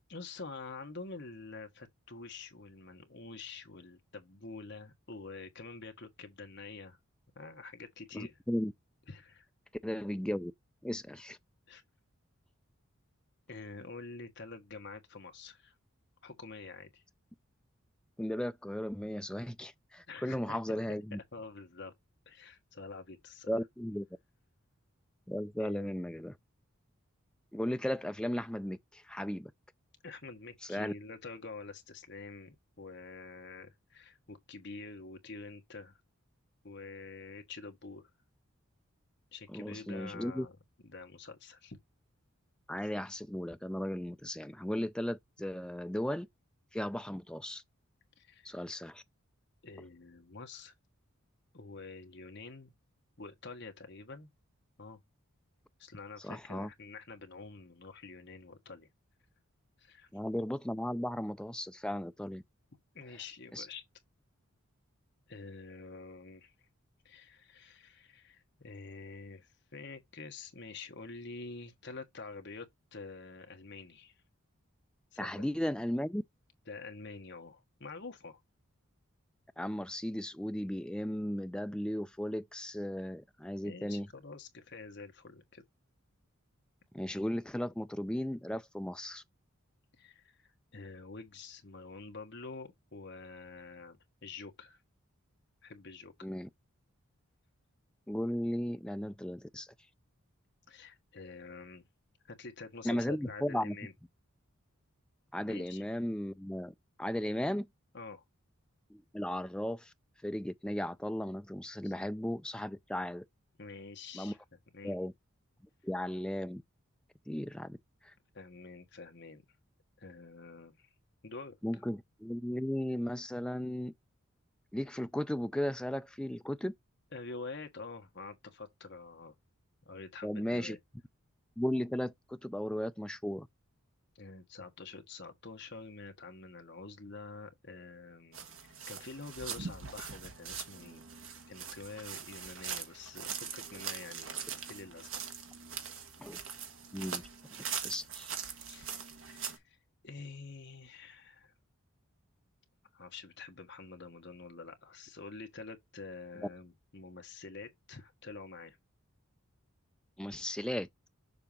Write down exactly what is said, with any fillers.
بص، هو عندهم الفتوش والمنقوش والتبولة، وكمان بياكلوا الكبدة النية. آه، حاجات كتير. كده بيتجوز. اسأل. آه، قول لي ثلاث جامعات في مصر حكومية عادي. اسكندرية، القاهرة، المنيا، سوهاج. كل محافظة لها اسم. اه بالظبط. سؤال عبيط سؤال الصراحة. سهل ده. سؤال سهل منك ده. قول لي ثلاث أفلام لأحمد مكي حبيبك. أحمد سهل. مكي: لا تراجع ولا استسلام، و... والكبير، وطير انت، واتش دبور. عشان الكبير خلاص ده ماشي، قول لي. ده مسلسل. عادي أحسبه لك، أنا راجل متسامح. قول لي ثلاث دول فيها بحر متوسط. سؤال سهل. آه، مصر، واليونان، وإيطاليا تقريبا. اه، اصل انا صح فاكر ان اه. احنا إن إحنا بنعوم نروح اليونان وايطاليا. يعني بيربطنا معاه البحر المتوسط فعلا، إيطاليا. ماشي يا اسأل. باشا. آه، آه، فاكس. ماشي، قول لي تلات عربيات آه، ألماني. سهلة. تحديدا ألماني. ده ألماني، اه معروفة. يا عم، مرسيدس، أودي، بي إم دبليو، فولكس، آه، عايز إيه ماشي تاني؟ خلاص، كفاية زي الفل كده. ماشي، قول لي ثلاث مطربين راب في مصر. آه، ويجز، مروان بابلو، والجوكر. بحب الجوكر. ماشي. قول لي، لأن أنت اللي تسأل. آم، هات لي تلات احنا ما زلنا مسلسلات بنتفرج لعادل على إمام. عادل ماشي. إمام. عادل إمام. اه. العراف، فرقة ناجي عطا الله، من أكثر المسلسلات اللي بحبه، صاحب السعادة. مأمون، ماشي فاهمين. بتاعه، في علام، كتير عادل. فاهمين فاهمين. آه، دورك. ممكن تقول لي مثلا، ليك في الكتب وكده، أسألك في الكتب. روايات، اه قعدت فترة قريت طب حبة ماشي، روايات. قول لي ثلاث كتب أو روايات مشهورة. آه، تسعتاشر تسعتاشر، مئة عام من العزلة. آم، كان في اللي هو بيرقص على البحر ده، كان اسمه ايه؟ كانت رواية يونانية بس فكك منها يعني. الفيل الأزرق. مم. بس. ايه، معرفش بتحب محمد رمضان ولا لأ، بس قولي تلات آه، ممثلات طلعوا معاه. ممثلات.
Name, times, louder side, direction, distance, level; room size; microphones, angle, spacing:
voice 1, 0.1-7.0 7.3-8.4 9.1-9.5 11.7-11.8 13.5-15.7 16.2-17.0 20.1-20.6 21.1-21.9 22.2-23.5 25.6-25.9 30.0-36.0 36.6-38.1 39.3-40.6 40.8-41.8 48.2-48.6 49.6-50.7 51.5-52.7 53.2-54.3 54.8-55.0 55.8-58.9 59.8-60.1 62.9-63.8 65.3-66.5 67.0-74.1 75.1-75.6 76.7-78.4 83.6-85.6 90.0-94.8 95.6-96.4 100.7-101.9 102.3-103.9 105.5-105.8 107.9-108.2 111.8-111.9 113.6-114.4 114.7-115.0 118.3-119.4 120.0-120.9 121.2-121.6 127.1-129.3 129.8-130.8 134.1-141.0 141.5-145.1 148.7-149.8 150.0-151.5 152.9-158.8, left 3 dB, 50° left, 1.4 m, -47 dB
voice 2, 8.1-8.7 9.8-10.5 10.8-11.4 18.2-21.2 23.5-24.1 25.3-26.4 27.5-29.5 30.6-30.9 39.5-40.5 42.7-46.3 46.7-47.6 48.4-49.0 56.2-56.7 60.1-62.4 63.5-63.7 75.2-76.2 79.6-84.1 86.9-89.2 96.2-96.5 98.1-99.7 102.8-103.7 105.3-107.7 108.9-109.9 110.2-113.2 114.1-114.3 114.8-115.1 115.8-116.6 117.3-117.8 118.0-118.1 121.6-123.9 124.7-126.7 130.2-130.8 131.6-133.5 146.2-146.4 146.9-147.2 147.8-148.3 160.2-160.9, equal, 5° left, 0.3 m, -36 dB
Footsteps Dry Leaves A, 138.3-149.6, right 7 dB, 65° right, 1.4 m, -42 dB
6.8 x 2.8 x 5.2 m
head